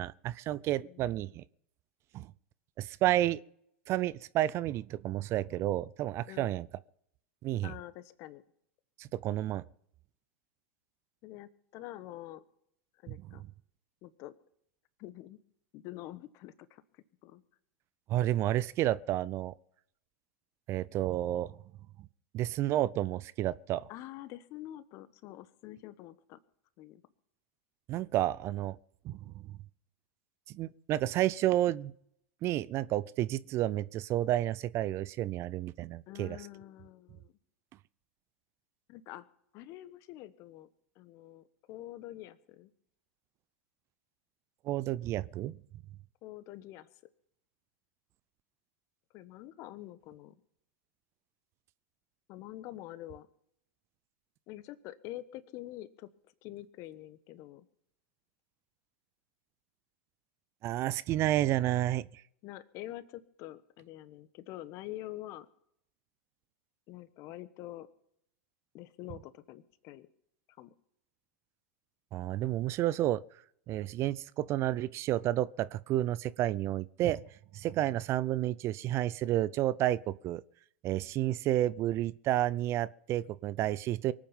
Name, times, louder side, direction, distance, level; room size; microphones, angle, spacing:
voice 1, 0.0-1.4 2.1-2.3 2.8-3.4 3.9-6.7 7.4-7.7 9.0-9.6 13.1-13.4 18.1-19.5 20.7-21.5 22.3-23.9 27.9-28.8 29.0-29.5 30.5-31.9 32.4-36.4 44.6-45.6 60.6-62.0 72.1-73.2 73.7-77.2 77.5-80.4 80.8-84.1, right 14 dB, 40° right, 0.6 m, -31 dB
voice 2, 0.8-1.2 6.3-6.5 7.6-8.4 11.2-12.4 13.0-13.5 14.0-14.3 15.0-15.4 15.7-16.8 17.2-17.4 23.9-26.4 26.8-27.0 36.1-37.3 38.9-39.3 39.5-40.7 41.0-42.7 46.2-46.9 49.1-50.4 52.3-53.3 54.5-56.1 56.4-57.7 62.4-65.5 66.9-67.9 68.7-70.1 70.6-70.7, left 15 dB, 45° left, 1.2 m, -46 dB
23.5 x 8.9 x 5.6 m
hypercardioid pair, 100°, 7 cm